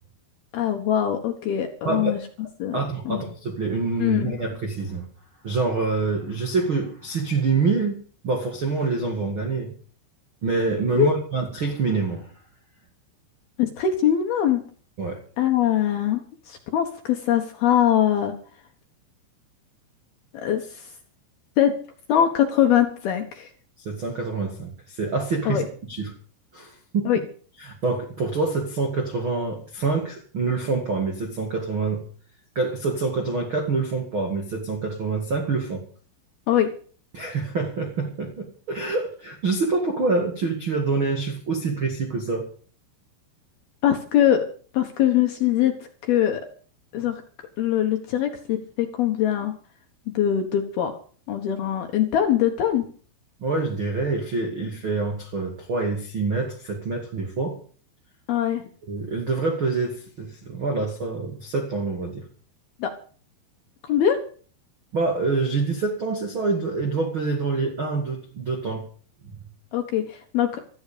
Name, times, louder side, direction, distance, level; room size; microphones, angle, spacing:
voice 1, 0.5-2.2 2.6-2.8 3.1-3.2 4.0-4.4 10.9-11.1 13.6-14.6 15.4-16.2 16.5-18.3 20.3-20.9 21.6-21.8 22.1-23.5 25.5-25.6 27.1-27.2 36.5-36.7 43.8-44.5 44.7-46.4 46.9-47.2 47.6-49.5 50.1-50.9 51.3-52.9 58.3-58.7 62.8-62.9 63.8-64.2 69.7-70.6, left 10 dB, 70° left, 2.5 m, -22 dB
voice 2, 2.7-5.0 5.4-8.0 8.2-9.7 10.4-12.3 15.0-15.2 23.8-26.1 26.5-27.1 27.6-32.0 32.5-35.8 37.1-42.4 53.4-57.6 58.9-62.2 64.9-68.8, right 3 dB, 55° right, 1.4 m, -26 dB
16.0 x 13.5 x 5.2 m
omnidirectional pair, 5.9 m